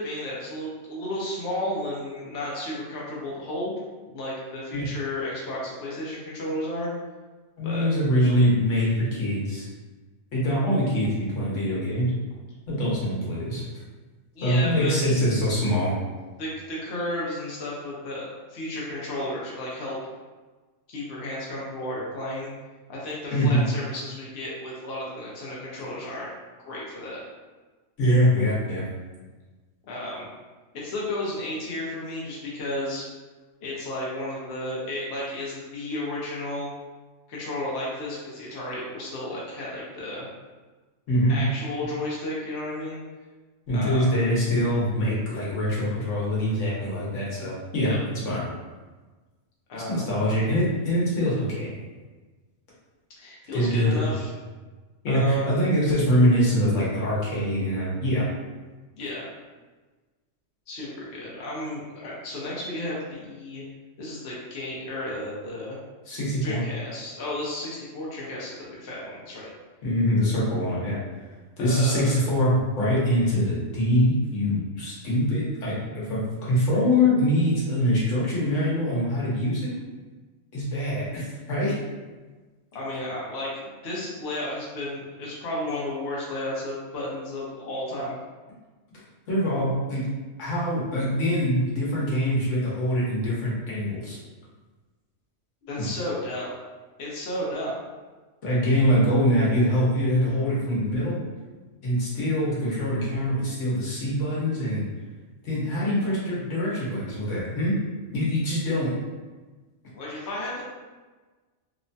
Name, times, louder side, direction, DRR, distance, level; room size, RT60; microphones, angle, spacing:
voice 1, 0.0-3.7 4.1-6.9 7.6-7.9 14.3-14.9 16.4-20.0 20.9-22.5 22.9-26.3 26.7-27.2 29.9-30.3 30.7-33.1 33.6-36.7 37.3-40.3 41.3-43.0 43.7-44.1 47.8-48.0 49.7-50.1 53.2-54.3 55.1-55.5 59.0-59.3 60.7-63.6 64.0-65.8 66.4-69.5 71.6-72.1 82.7-88.1 95.6-96.5 97.0-97.7 109.9-110.6, left 1 dB, 60° left, -5 dB, 0.9 m, -33 dB
voice 2, 7.6-9.7 10.3-12.1 12.7-13.6 14.4-15.9 23.3-23.6 28.0-28.8 41.1-41.4 43.7-48.4 49.7-51.7 53.5-54.1 55.0-58.3 66.1-66.6 69.8-71.0 71.6-79.7 80.5-81.7 89.3-90.1 90.4-94.2 95.8-95.9 98.4-101.2 101.8-104.8 105.4-107.7 108.1-108.9, equal, 85° left, -7 dB, 1.3 m, -24 dB
3.0 x 2.1 x 2.6 m, 1.3 s
omnidirectional pair, 1.3 m